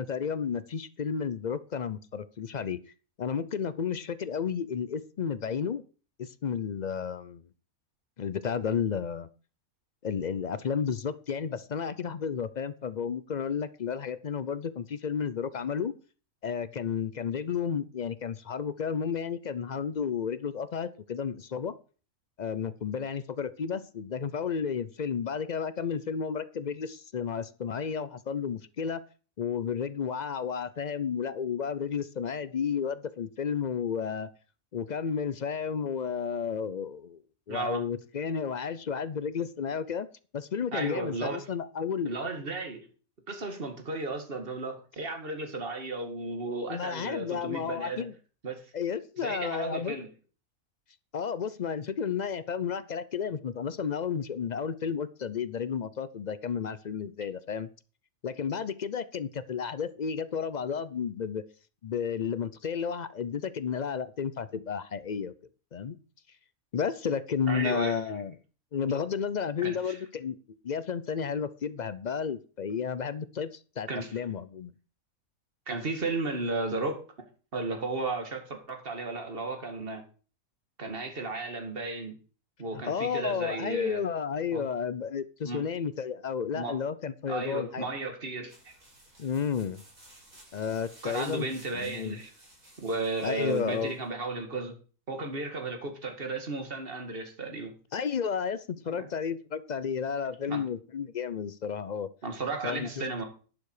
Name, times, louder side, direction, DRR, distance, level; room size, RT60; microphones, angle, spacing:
voice 1, 0.0-2.8 3.2-5.8 6.2-7.4 8.2-9.3 10.0-15.9 16.4-21.7 22.4-29.0 29.4-34.3 34.7-37.2 37.5-40.1 40.3-42.1 46.7-48.1 48.7-50.0 51.1-57.7 58.2-61.4 61.8-65.3 65.7-66.0 66.7-68.3 68.7-70.4 70.6-74.7 82.9-87.9 89.2-89.8 90.5-91.5 91.7-92.2 93.2-93.9 97.9-102.1 102.6-103.1, left 7 dB, 65° left, 14 dB, 0.4 m, -32 dB
voice 2, 37.5-37.8 40.7-41.4 42.1-42.9 43.3-48.0 48.4-48.7 49.2-50.1 67.5-68.0 69.6-70.0 73.9-74.1 75.7-77.0 77.5-80.0 80.8-82.2 82.6-84.0 84.5-84.7 85.4-85.6 86.5-86.7 87.3-88.8 91.0-92.3 92.8-94.8 95.1-97.7 99.0-99.1 100.5-100.6 102.2-103.2, right 3 dB, 40° right, 5 dB, 2.3 m, -34 dB
sound 1, 88.5-94.1, right 1 dB, 65° right, 5.7 m, -55 dB
11.5 x 9.6 x 4.8 m, 0.38 s
omnidirectional pair, 1.5 m